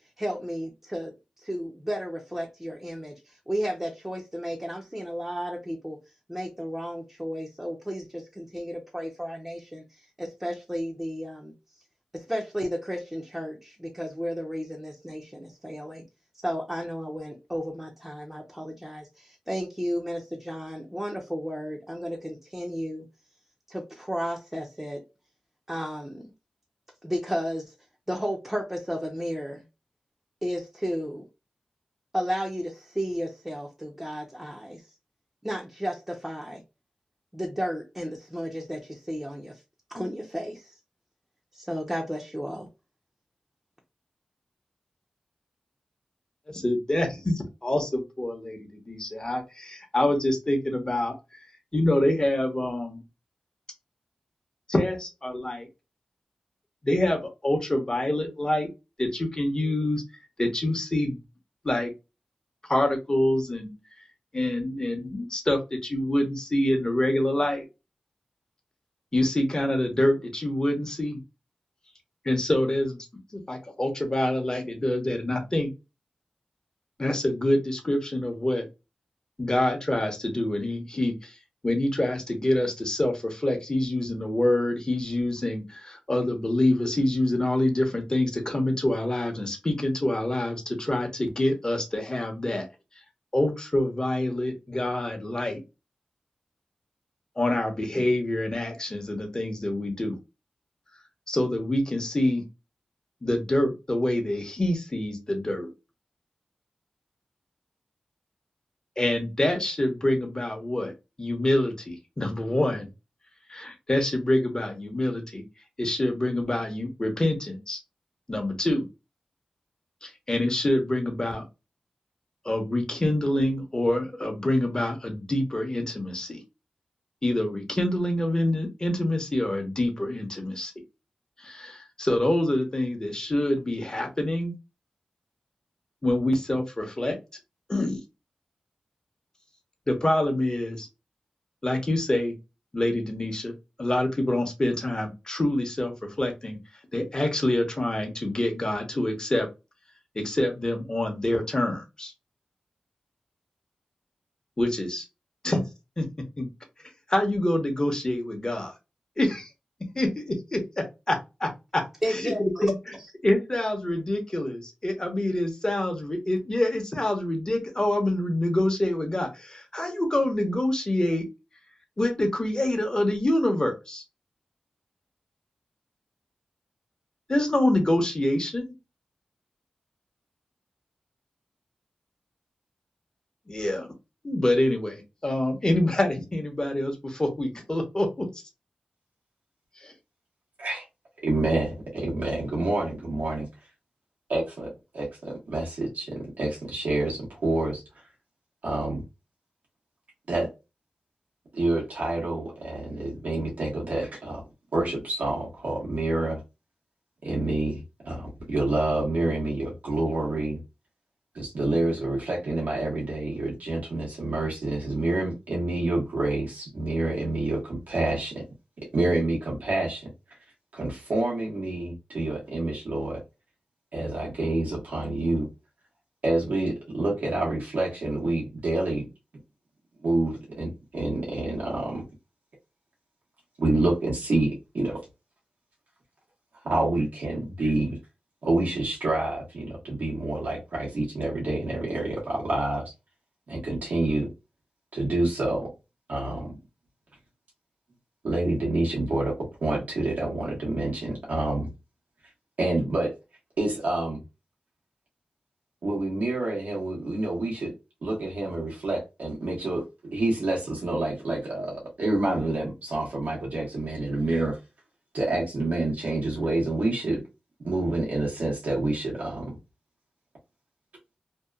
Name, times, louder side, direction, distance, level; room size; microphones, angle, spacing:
voice 1, 0.2-6.0 6.3-9.8 10.2-11.5 12.1-16.0 16.4-23.0 23.7-25.0 25.7-26.3 27.0-27.7 28.1-29.6 30.4-31.3 32.1-34.8 35.4-36.6 37.3-39.6 39.9-40.7 41.5-42.7 162.0-162.7, equal, 10° right, 0.6 m, -33 dB
voice 2, 46.5-51.1 51.7-53.0 54.7-55.7 56.8-58.7 59.0-60.0 60.4-61.2 61.6-61.9 62.7-64.0 64.3-67.7 69.1-71.2 72.2-73.0 73.3-75.7 77.0-78.7 79.4-81.4 81.6-92.7 93.3-95.6 97.4-100.2 101.3-102.4 103.2-105.7 109.0-110.9 111.2-112.9 113.5-115.4 115.8-117.8 118.3-118.9 120.0-121.5 122.4-126.4 127.2-130.7 131.4-134.5 136.0-137.2 137.7-138.0 139.9-140.9 141.6-142.4 142.7-143.5 143.8-146.6 146.9-149.5 150.1-152.1 154.6-155.1 155.4-155.7 156.0-156.1 156.4-156.5 157.1-158.7 159.2-159.5 159.9-161.8 162.1-163.0 163.2-171.2 172.0-174.0 177.3-178.6 183.5-183.9 184.2-188.3 189.8-189.9, left 1 dB, 30° left, 0.8 m, -26 dB
voice 3, 191.2-193.5 194.3-194.7 194.9-197.8 198.6-199.0 200.3-200.5 201.5-204.4 204.7-206.4 207.2-210.6 211.3-218.4 218.9-220.1 220.7-223.2 223.9-225.5 226.2-229.0 230.0-232.0 233.6-235.0 236.6-238.0 238.4-242.8 243.5-244.3 244.9-245.7 246.1-246.5 248.2-251.7 252.6-253.1 253.6-254.2 255.8-257.7 258.0-264.6 265.1-267.2 267.6-269.6, right 2 dB, 90° right, 1.0 m, -28 dB
2.7 x 2.3 x 2.3 m
wide cardioid pair, 65°, 3 cm